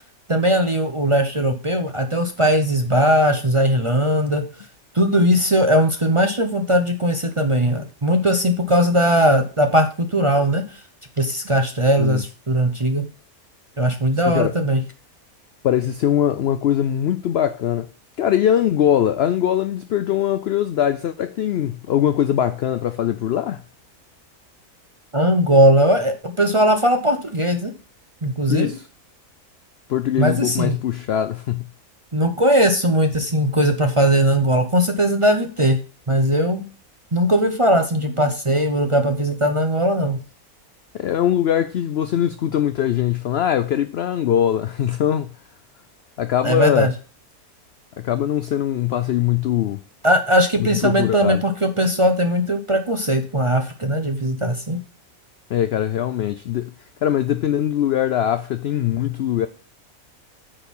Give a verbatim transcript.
Também ali o, o leste europeu, até os Países Baixos, a Irlanda, tudo isso é um dos que eu mais tenho vontade de conhecer também. Muito assim por causa da, da parte cultural, né? Tipo esses castelos, a Sim. estrutura antiga. Eu acho muito da Sim, hora cara, também. parece ser uma, uma coisa muito bacana. Cara, e a Angola? A Angola me despertou uma curiosidade. Será que tem alguma coisa bacana pra fazer por lá? Angola, é, o pessoal lá fala português, né? Inclusive. Isso. Português um Mas pouco mais assim, puxado. não conheço muito assim coisa pra fazer na Angola. Com certeza deve ter, mas eu nunca ouvi falar assim de passeio, um lugar pra visitar na Angola, não. É um lugar que você não escuta muita gente falando, ah, eu quero ir pra Angola. Então, É acaba, verdade. acaba não sendo um passeio muito, A- Acho que muito principalmente também procurado. porque o pessoal tem muito preconceito com a África, né? De visitar assim. É, cara, realmente. De- Cara, mas dependendo do lugar da África, tem muito lugar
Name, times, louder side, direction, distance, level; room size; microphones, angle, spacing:
voice 1, 0.3-4.4 4.9-10.6 11.2-13.1 13.8-14.8 25.1-27.7 28.2-28.8 30.2-30.7 32.1-35.8 36.1-36.6 37.1-40.2 46.4-46.9 50.0-54.8, equal, 30° right, 0.7 m, -19 dB
voice 2, 14.2-14.6 15.6-17.9 18.2-23.6 28.5-28.8 29.9-31.6 40.9-45.3 46.2-46.9 48.0-49.8 50.8-51.4 55.5-56.7 57.0-59.5, left 10 dB, 70° left, 0.6 m, -21 dB
8.7 x 4.5 x 5.4 m
omnidirectional pair, 1.5 m